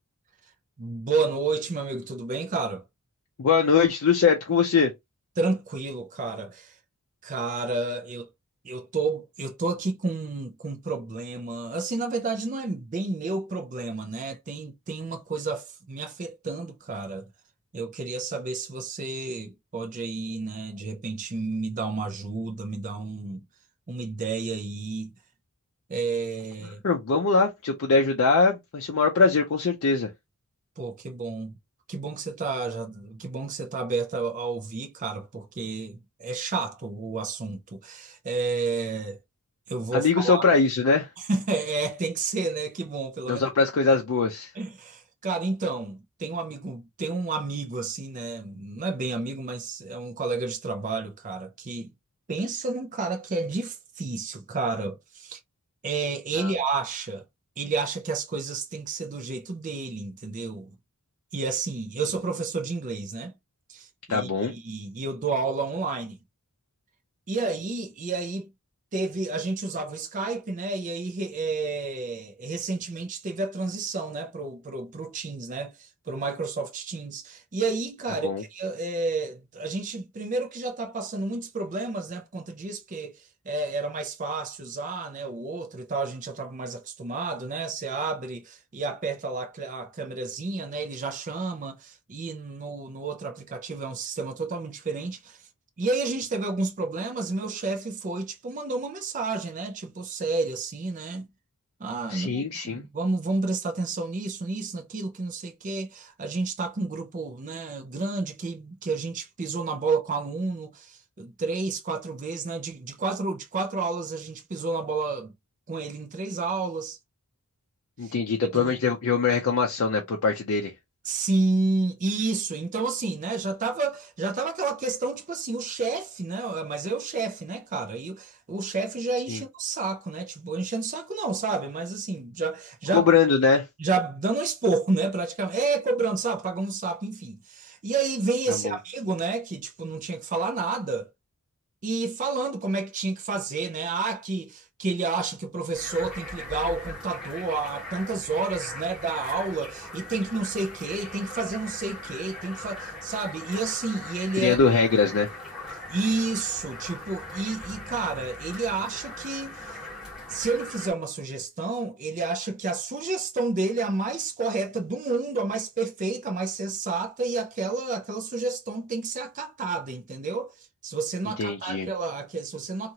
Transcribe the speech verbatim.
Boa noite, meu amigo. Tudo bem, cara? Boa noite, tudo certo com você? Tranquilo, cara. Cara, eu, eu tô, eu tô aqui com, com um problema. Assim, na verdade, não é bem meu problema, né? Tem, tem uma coisa af- me afetando, cara. Eu queria saber se você pode aí, né, de repente me dar uma ajuda, me dar um, uma ideia aí. É, Vamos lá, se eu puder ajudar, vai ser o maior prazer, com certeza. Pô, que bom. Que bom que você tá, já, que bom que você tá aberto a, a ouvir, cara, porque é chato o assunto. É, eu vou Amigos são falar. pra isso, né? É, tem que ser, né? Que bom, pelo Não só menos. para as coisas boas. Cara, então, tem um amigo, tem um amigo assim, né? Não é bem amigo, mas é um colega de trabalho, cara, que pensa num cara que é difícil, cara. É, ele Ah, acha, ele acha que as coisas têm que ser do jeito dele, entendeu? E assim, eu sou professor de inglês, né? tá bom. E, e eu dou aula online. E aí, e aí teve, a gente usava o Skype, né? E aí re- é, recentemente teve a transição, né? Pro, pro, pro Teams, né? Pro Microsoft Teams. E aí, Tá cara, eu bom. queria, é, a gente primeiro que já está passando muitos problemas, né? Por conta disso, porque é, era mais fácil usar, né? O outro e tal, a gente já estava mais acostumado, né? Você abre e aperta lá a cã- a câmerazinha, né? Ele já chama. E no, no outro aplicativo é um sistema totalmente diferente. E aí a gente teve alguns problemas e meu chefe foi, tipo, mandou uma mensagem, né? Tipo, séria, assim, né? Ah, não, Sim, sim. vamos, vamos prestar atenção nisso, nisso, naquilo, que não sei o quê. A gente tá com um grupo, né, grande que, que a gente pisou na bola com aluno três, quatro vezes, né? De, de quatro, de quatro aulas a gente pisou na bola com ele em três aulas. Entendi. Então provavelmente deu deu uma reclamação, né, por parte dele. Sim, isso. Então, assim, né? Já tava, já tava aquela questão, tipo assim, o chefe, né? Mas é o chefe, né, cara? E o, o chefe já enchendo Sim. o saco, né? Tipo, enchendo o saco não, sabe? Mas assim, já, já, Cobrando, né? já dando um esporro, né? Praticamente. É, cobrando, sabe? Pagando um sapo, enfim. E aí vem Tá esse bom. amigo, né? Que, tipo, não tinha que falar nada e falando como é que tinha que fazer, né? Ah, que, que ele acha que o professor tem que ligar o computador a tantas horas, né, da aula e tem que não sei o quê, e tem que fazer não sei o quê, e tem que fa... sabe? E assim, e ele é Criando regras, né? isso, tipo, e, e cara, ele acha que se ele fizer uma sugestão, ele acha que a sugestão dele é a mais correta do mundo, a mais perfeita, a mais sensata, e aquela, aquela sugestão tem que ser acatada, entendeu? Se você não acatar Entendi. aquela, aque- se você não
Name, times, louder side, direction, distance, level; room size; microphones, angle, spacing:
voice 1, 0.8-2.8 5.4-6.8 7.2-8.3 8.6-17.3 17.7-23.4 23.9-25.1 25.9-26.8 30.8-31.5 31.9-39.2 39.7-40.4 41.3-43.5 43.9-44.0 44.6-51.9 52.3-55.4 55.8-57.2 57.6-60.7 61.3-63.3 63.7-66.2 67.3-68.5 68.9-83.1 83.5-95.4 95.8-101.3 101.8-115.3 115.7-117.0 118.0-118.1 118.4-118.8 121.0-133.1 133.8-141.1 141.8-154.6 155.9-159.8 160.3-170.5 170.8-172.9, right 3 dB, 35° right, 0.4 m, -30 dB
voice 2, 3.4-4.9 26.8-30.1 39.9-41.1 43.3-44.5 56.4-56.5 64.1-64.5 78.2-78.4 102.1-102.8 118.0-120.7 129.3-129.4 132.9-133.6 138.6-138.7 154.4-155.3 171.4-171.9, left 5 dB, 65° left, 0.5 m, -22 dB
sound 1, 145.7-160.9, left 2 dB, 5° right, 1.4 m, -40 dB
2.9 x 2.4 x 2.7 m
head